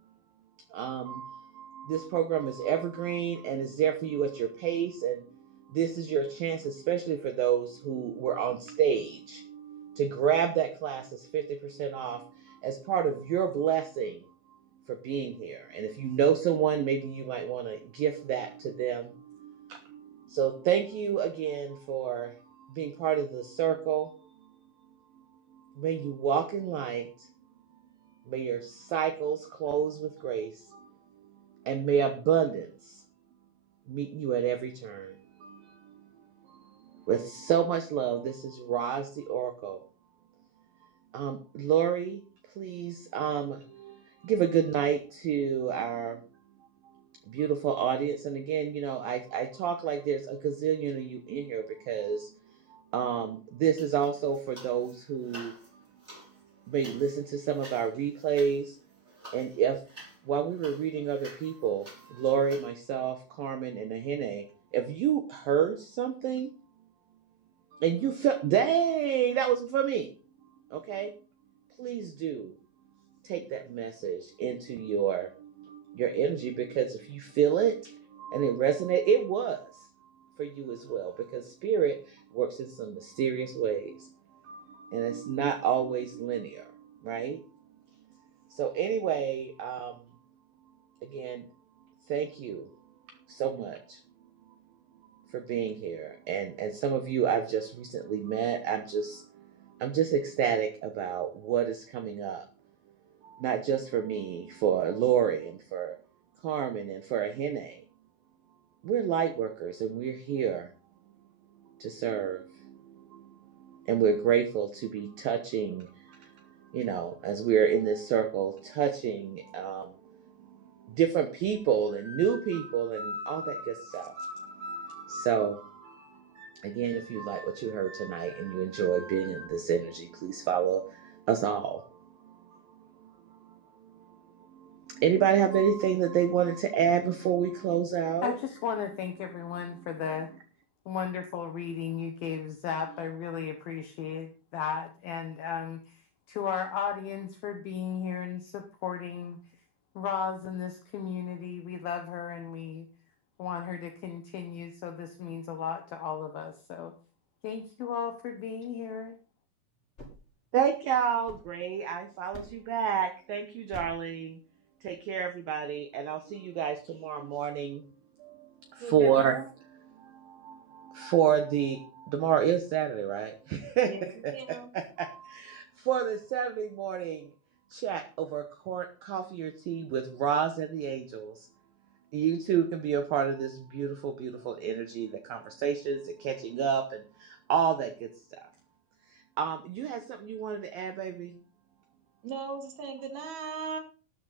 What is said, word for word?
Um, this program is evergreen and it's there for you at your pace. And this is your chance, especially for those who were on stage, to grab that class as fifty percent off as part of your blessing for being here. And if you know someone, maybe you might want to gift that to them. So thank you again for being part of the circle. May you walk in light. May your cycles close with grace. And may abundance meet you at every turn. With so much love, this is Roz the Oracle. Um, Lori, please um, give a good night to our beautiful audience. And again, you know, I, I talk like there's a gazillion of you in here because um, this is also for those who may listen to some of our replays. And if, while we were reading other people, Lori, myself, Carmen, and Ahene, if you heard something and you felt, dang, that was for me, okay? Please do take that message into your your energy, because if you feel it and it resonates, it was for you as well, because spirit works in some mysterious ways and it's not always linear, right? So anyway, um, again, thank you so much for being here. And and some of you I've just recently met. I'm just I'm just ecstatic about what is coming up. Not just for me, for Lori and for Carmen and for Ahene. We're light workers and we're here to serve. And we're grateful to be touching, you know, as we're in this circle, touching um, different people and new people and all that good stuff. So, again, if you like what you heard tonight and you enjoy being in this energy, please follow us all. Anybody have anything that they wanted to add before we close out? I just want to thank everyone for the wonderful reading you gave, Zap. I really appreciate that. And um, to our audience for being here and supporting Roz in this community. We love her and we want her to continue. So this means a lot to all of us. So thank you all for being here. Thank y'all. Gray, I followed you back. Thank you, darling. Take care, everybody. And I'll see you guys tomorrow morning for for the, tomorrow is Saturday, right? For the Saturday morning chat over coffee or tea with Roz and the Angels. You too can be a part of this beautiful, beautiful energy, the conversations, the catching up, and all that good stuff. Um, you had something you wanted to add, baby? No, I was just saying good night.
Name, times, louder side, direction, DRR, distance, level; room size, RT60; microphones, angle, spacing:
voice 1, 0.7-5.2 5.7-14.2 14.9-24.1 25.8-27.3 28.3-30.9 31.6-33.0 33.9-35.8 36.9-39.8 41.1-42.2 42.6-44.0 44.2-46.2 47.3-52.3 52.7-55.8 56.7-58.8 59.3-59.8 60.3-64.5 64.7-66.5 67.7-70.1 70.7-71.1 71.8-72.5 73.2-79.9 80.4-84.1 84.4-86.8 87.0-87.4 88.5-90.0 91.0-91.4 92.1-92.7 93.3-94.0 95.1-102.5 103.2-106.0 106.4-107.8 108.8-110.7 111.8-113.3 113.6-116.3 116.7-120.0 120.4-124.1 124.5-125.6 126.6-131.9 132.2-132.4 133.0-133.1 133.4-133.5 134.5-138.4 160.5-164.4 164.8-167.8 168.2-169.5 169.8-174.3 174.7-177.3 177.7-181.5 182.1-188.4 189.4-191.3, right 9 dB, 80° right, 8 dB, 2.1 m, -29 dB
sound 1, 53.7-54.9 55.2-62.7, right 1 dB, 15° right, 3.6 m, -50 dB
sound 2, 121.9-129.5, left 1 dB, 30° right, 2.7 m, -42 dB
voice 2, 138.2-140.3 140.9-146.0 146.3-149.4 150.0-152.9 153.4-156.9 157.4-159.2, left 7 dB, 75° left, 6 dB, 2.2 m, -35 dB
sound 3, 159.7-161.9 162.3-162.8 163.7-164.2, left 1 dB, 15° left, 5.3 m, -49 dB
voice 3, 168.8-169.3 173.8-174.0 174.3-174.7 192.2-193.8, right 5 dB, 60° right, 6 dB, 3.6 m, -38 dB
12.5 x 11.5 x 4.1 m, 0.36 s
omnidirectional pair, 5.6 m